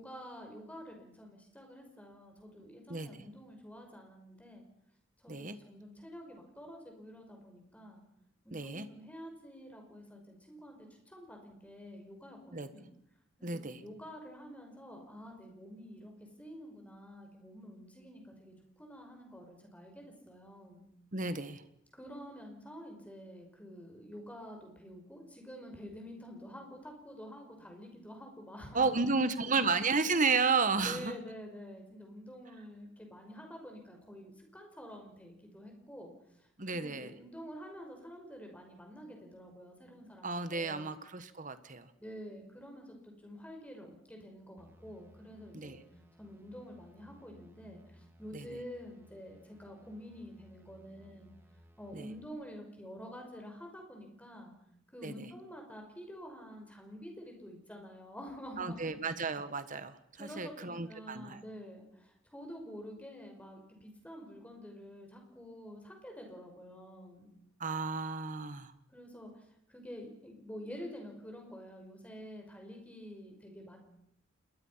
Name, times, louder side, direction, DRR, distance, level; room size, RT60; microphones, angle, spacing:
voice 1, 0.0-4.6 5.2-8.0 8.4-12.8 13.4-16.1 16.4-20.8 21.9-29.2 29.5-29.6 30.8-36.1 36.7-40.9 42.0-45.8 46.2-51.3 51.8-54.5 54.9-58.9 60.2-67.3 68.9-69.3 69.7-73.8, equal, 5° left, 2 dB, 5.4 m, -48 dB
voice 2, 8.5-8.8 12.5-12.7 13.4-13.8 21.1-21.6 28.7-31.1 36.6-37.1 40.2-41.9 45.5-45.8 48.3-48.5 51.9-52.1 55.0-55.3 58.6-61.4 67.6-68.7, right 4 dB, 40° right, 11 dB, 1.6 m, -32 dB
sound 1, 44.6-52.3, equal, 10° right, 2.4 m, -61 dB
28.0 x 21.5 x 5.8 m, 0.76 s
head